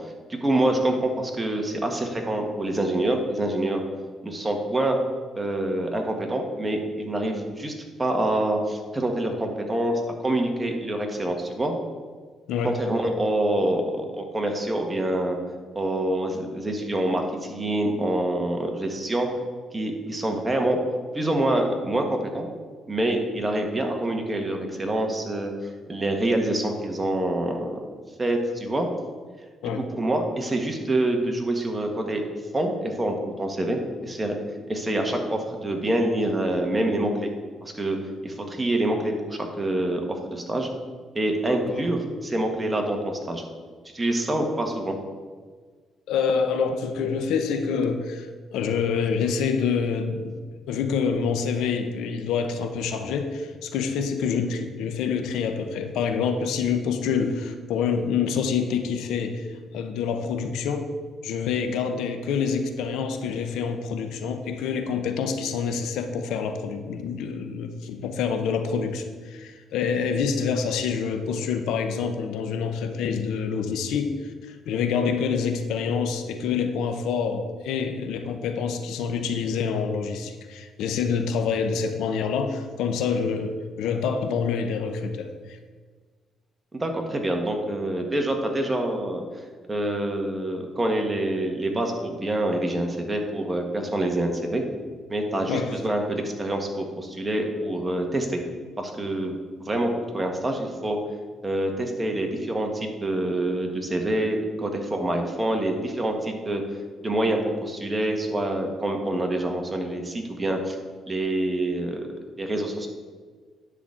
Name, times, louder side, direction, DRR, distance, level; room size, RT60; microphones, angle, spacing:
voice 1, 0.0-3.8 4.2-5.0 5.3-11.8 12.6-15.4 15.7-19.3 19.7-20.8 21.1-22.5 22.9-25.5 25.9-27.8 28.2-28.9 30.0-32.2 32.5-34.3 34.7-37.3 37.6-38.0 38.2-40.7 41.1-43.4 43.9-45.0 86.7-89.2 89.7-94.6 95.1-98.4 98.8-99.3 99.6-101.0 101.4-106.6 107.0-110.8 111.1-112.1 112.4-112.9, right 1 dB, 20° right, 3 dB, 1.6 m, -26 dB
voice 2, 46.1-50.4 50.7-59.4 59.7-60.9 61.2-85.6 95.5-95.7, left 6 dB, 90° left, 7 dB, 0.8 m, -27 dB
10.0 x 4.2 x 7.3 m, 1.5 s
cardioid pair, 90°, 0 cm